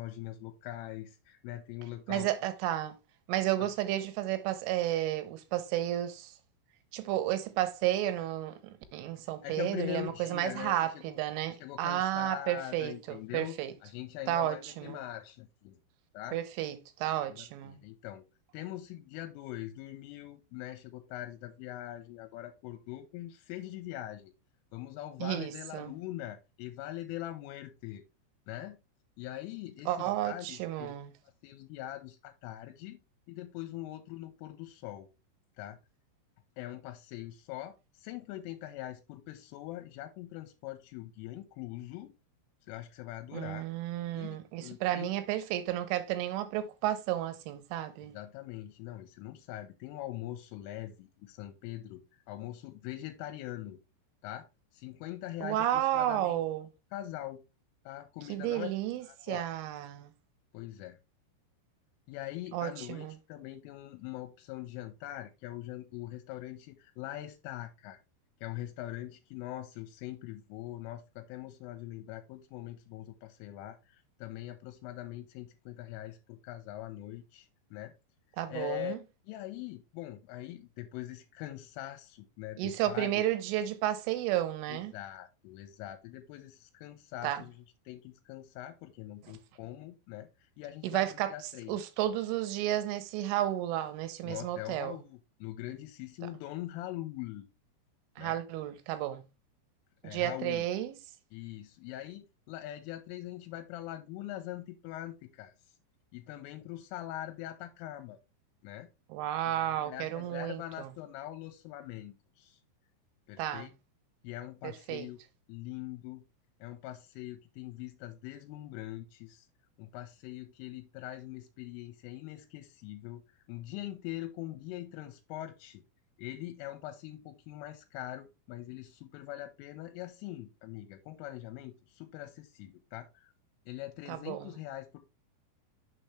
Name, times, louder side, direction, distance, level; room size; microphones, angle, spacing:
voice 1, 0.0-2.3 9.4-11.2 11.5-13.5 13.8-15.8 16.1-16.4 17.3-18.2 18.5-24.3 24.7-28.0 28.5-28.8 29.2-30.9 31.4-33.0 33.3-35.1 35.6-35.8 36.6-42.1 42.7-43.6 44.1-45.1 48.0-53.8 54.2-54.5 54.7-56.4 56.9-57.4 57.9-58.7 59.1-59.5 60.5-61.0 62.1-68.0 68.4-77.9 78.5-79.0 79.3-83.2 84.7-87.6 87.9-91.8 94.2-97.5 98.2-98.4 100.0-100.7 101.3-105.5 106.1-108.2 108.6-108.9 109.5-112.6 113.3-113.7 114.2-115.2 115.5-116.2 116.6-119.5 119.8-125.8 126.2-133.3 133.7-135.0, left 14 dB, 85° left, 3.2 m, -42 dB
voice 2, 2.1-3.0 3.3-6.3 6.9-13.7 14.3-15.0 16.3-17.8 25.2-25.9 29.9-31.1 43.3-48.1 55.4-56.7 58.3-60.1 62.5-63.1 78.4-79.0 82.6-84.9 87.2-87.4 90.8-91.3 91.7-95.0 98.2-99.2 100.0-101.0 109.1-110.9 113.4-113.7 114.6-115.1 134.1-134.6, right 13 dB, 85° right, 3.1 m, -32 dB
6.9 x 5.6 x 3.1 m
omnidirectional pair, 5.8 m